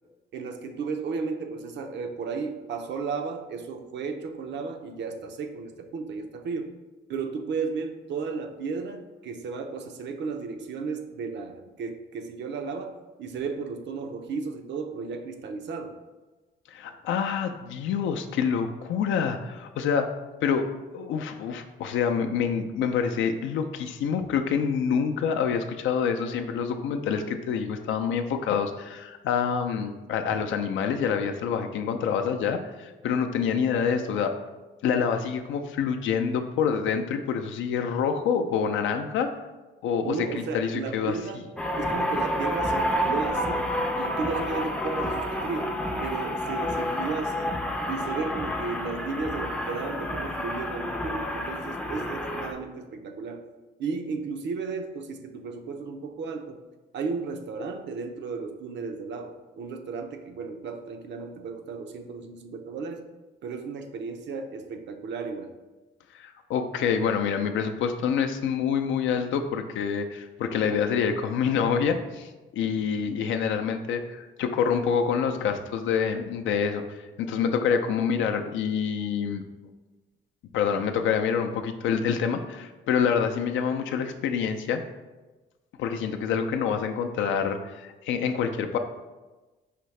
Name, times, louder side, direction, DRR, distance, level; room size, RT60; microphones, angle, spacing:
voice 1, 0.3-6.7 7.1-16.0 40.0-41.4 41.8-43.7 44.0-47.5 47.9-53.4 53.8-56.6 56.9-63.0 63.4-65.5 72.6-72.9, right 4 dB, 65° right, 6 dB, 0.5 m, -34 dB
voice 2, 16.7-20.1 20.4-20.7 20.9-34.4 34.8-39.3 39.8-41.1 66.2-79.4 80.5-84.8 85.8-88.8, left 7 dB, 80° left, 6 dB, 0.4 m, -27 dB
sound 1, 41.6-52.5, equal, 5° left, 0.4 m, -29 dB
5.0 x 2.7 x 3.2 m, 1.2 s
cardioid pair, 90°, 20 cm